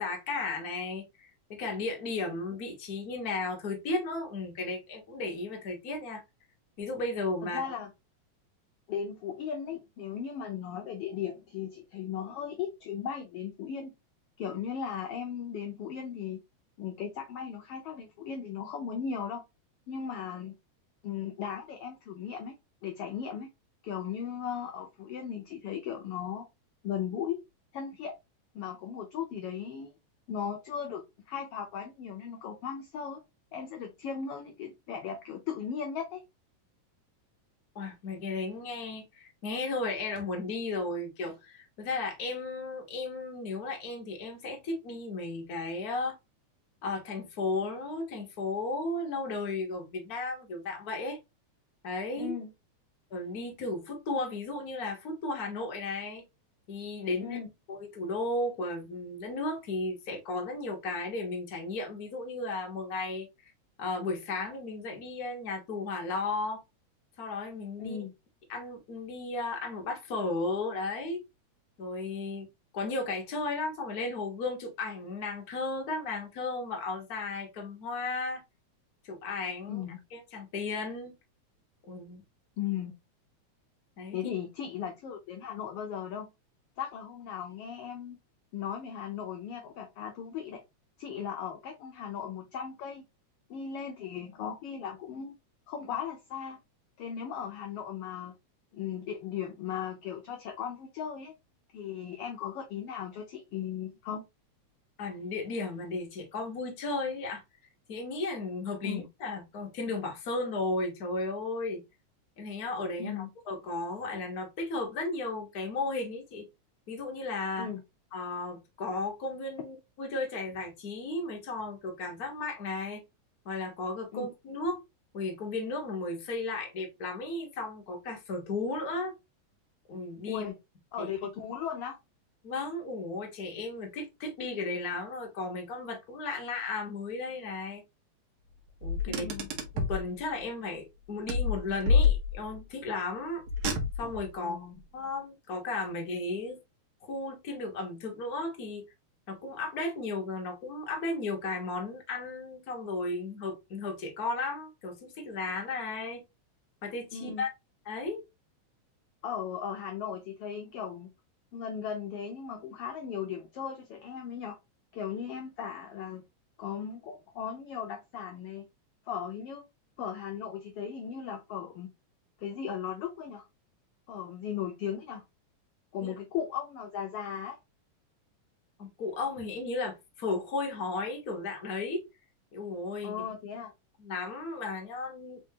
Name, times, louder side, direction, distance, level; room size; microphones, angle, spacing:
voice 1, 0.0-6.2 6.8-7.6 37.7-46.2 46.8-51.2 51.8-52.3 53.1-56.2 56.7-57.4 57.7-63.5 63.8-66.6 67.2-68.0 68.5-71.2 71.8-72.5 72.7-78.4 79.0-79.8 80.1-81.1 81.9-82.2 84.0-84.3 105.0-107.4 107.9-111.8 112.4-116.5 116.9-117.7 118.1-123.0 123.4-124.8 125.1-129.1 129.9-130.4 131.0-131.1 132.4-137.8 138.8-139.3 139.7-143.4 144.0-144.6 144.9-146.6 147.1-148.8 149.3-156.2 156.8-157.5 157.8-158.2 176.0-176.1 178.8-182.0 182.5-183.2 184.0-185.4, left 3 dB, 65° left, 0.9 m, -34 dB
voice 2, 7.4-7.9 8.9-13.9 14.4-16.4 16.8-19.4 19.9-20.5 21.0-22.5 22.8-23.5 23.8-26.5 26.8-27.4 27.7-28.2 28.5-29.9 30.3-33.2 33.5-36.2 52.2-52.5 57.2-57.5 67.8-68.1 79.7-80.0 82.6-82.9 84.1-86.3 86.8-88.2 88.5-90.6 91.0-93.0 93.5-95.4 95.7-96.6 97.0-98.3 98.7-101.3 101.7-104.2 108.8-109.1 113.0-113.3 117.6-117.8 124.1-124.3 130.3-130.6 130.9-132.0 139.1-139.5 144.4-144.7 157.1-157.5 159.2-161.1 161.5-164.6 164.9-166.2 166.6-168.6 169.1-169.6 170.0-171.9 172.4-173.5 174.1-175.2 175.9-177.6 183.0-183.7, left 8 dB, 85° left, 1.3 m, -37 dB
Car, 138.8-140.0 141.3-142.6 143.5-144.3, left 4 dB, 70° right, 1.3 m, -27 dB
4.4 x 3.4 x 2.7 m
omnidirectional pair, 3.3 m